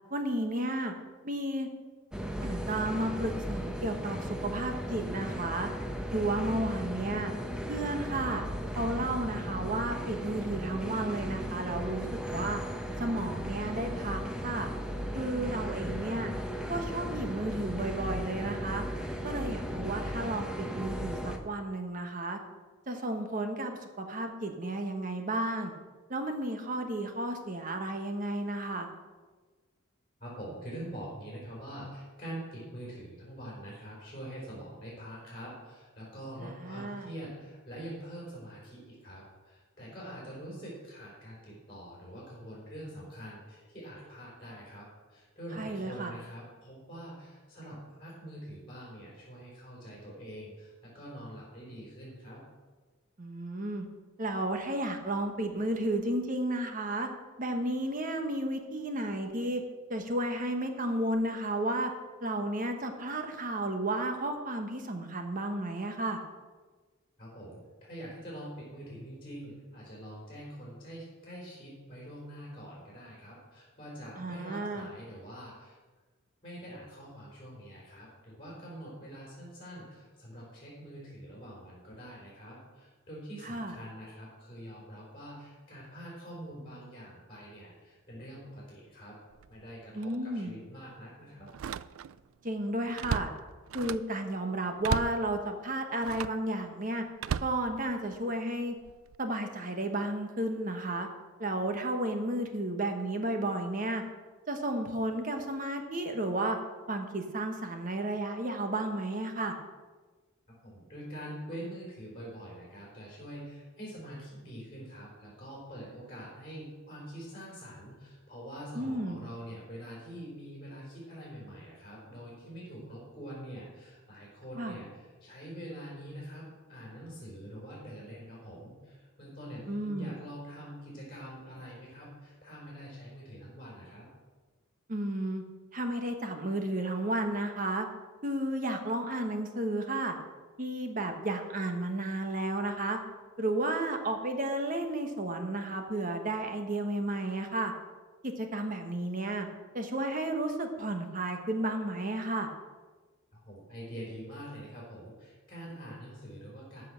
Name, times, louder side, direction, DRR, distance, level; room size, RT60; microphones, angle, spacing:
voice 1, 0.1-0.9 1.2-1.7 2.4-5.7 6.1-7.3 7.7-8.4 8.7-12.6 13.0-14.7 15.1-16.3 16.7-18.8 19.2-22.4 22.9-25.7 26.1-28.9 36.4-37.1 45.6-46.1 53.2-53.8 54.2-57.1 57.4-59.6 59.9-61.9 62.2-66.2 74.2-74.9 83.4-83.7 89.9-90.5 92.4-93.3 93.7-97.0 97.4-98.7 99.2-101.1 101.4-104.0 104.5-106.6 106.9-109.6 118.7-119.2 124.6-124.8 129.7-130.1 134.9-135.4 135.7-137.9 138.2-140.1 140.6-143.0 143.4-147.7 148.2-149.5 149.7-152.5, right 1 dB, 40° right, 5 dB, 1.3 m, -32 dB
sound 1, 2.1-21.4, equal, 5° right, 0.8 m, -36 dB
voice 2, 30.2-52.4 67.2-67.6 67.9-75.8 76.4-89.1 89.5-91.5 110.6-134.1 153.4-156.8, equal, 25° left, -5 dB, 4.2 m, -45 dB
Slam, 89.3-89.6 90.0-90.1 91.5-92.3 92.6-94.2 94.8-95.3 96.0-96.5 97.2-98.3 98.8-99.2, right 7 dB, 85° right, 0.3 m, -35 dB
13.5 x 5.6 x 6.4 m, 1.3 s
head